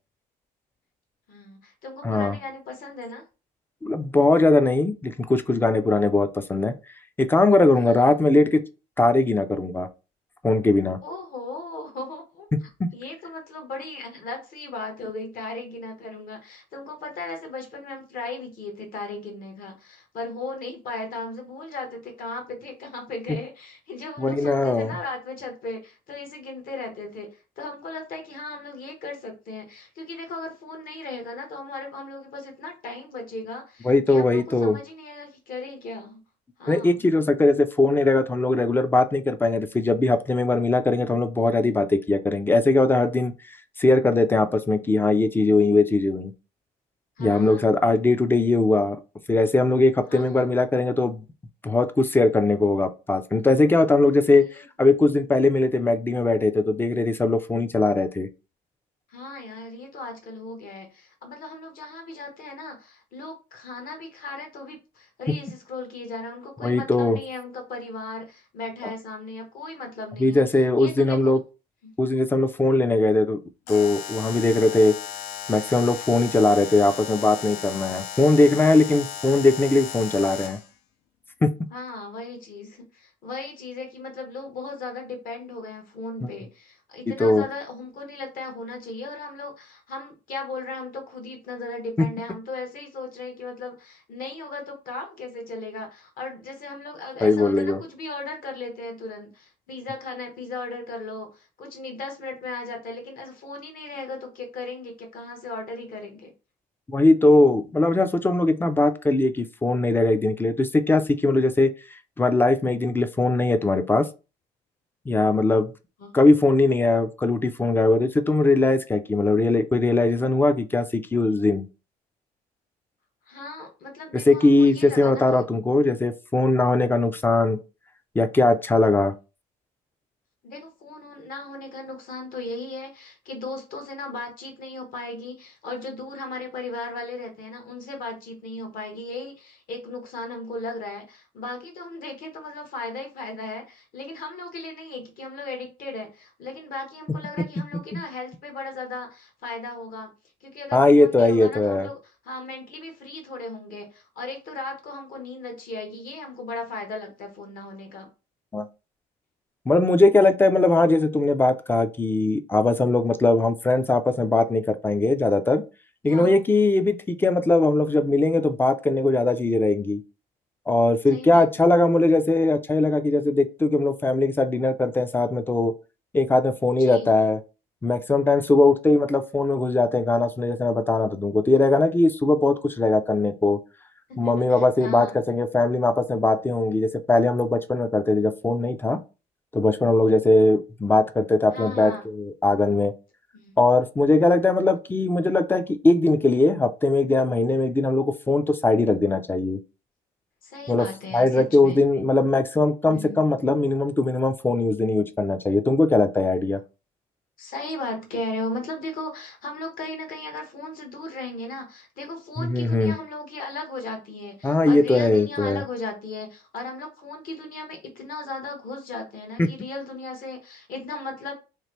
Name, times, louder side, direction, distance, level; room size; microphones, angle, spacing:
voice 1, 1.3-3.2 7.9-8.1 11.0-36.2 36.6-37.0 47.2-47.7 50.1-50.4 54.3-54.6 59.1-70.4 70.8-71.4 71.8-71.9 81.7-106.3 116.0-116.2 123.3-125.2 130.4-150.1 150.4-152.0 152.2-158.1 166.1-166.4 171.1-171.5 176.8-177.1 184.2-185.1 191.5-192.1 193.3-193.5 194.1-194.2 200.4-201.8 202.9-203.2 207.4-221.3, left 3 dB, 55° left, 1.1 m, -36 dB
voice 2, 2.0-2.4 3.8-6.7 7.2-8.6 9.0-9.9 10.4-11.0 12.5-12.9 23.3-23.4 24.2-25.0 33.8-34.8 36.7-43.3 43.8-46.3 47.2-49.0 49.3-51.2 51.6-54.4 54.8-58.3 65.3-65.4 66.6-67.2 68.8-68.9 70.2-71.4 72.0-73.4 73.7-74.9 75.5-80.6 81.4-81.7 86.2-86.3 87.1-87.5 92.0-92.1 97.2-97.8 106.9-111.7 112.2-114.1 115.1-115.7 116.1-121.7 124.1-127.6 128.2-129.1 147.1-147.2 147.6-147.7 147.9-148.0 150.7-151.9 158.5-158.7 159.7-165.6 166.0-170.0 170.7-175.7 176.1-177.4 177.8-183.6 184.2-189.0 189.5-192.9 193.6-199.6 200.7-200.9 201.1-206.6 212.4-213.0 214.4-215.6 219.4-219.5, left 2 dB, 10° left, 0.3 m, -20 dB
Alarm, 73.7-80.7, left 9 dB, 85° left, 0.5 m, -36 dB
3.0 x 2.5 x 3.1 m
cardioid pair, 110°, 17 cm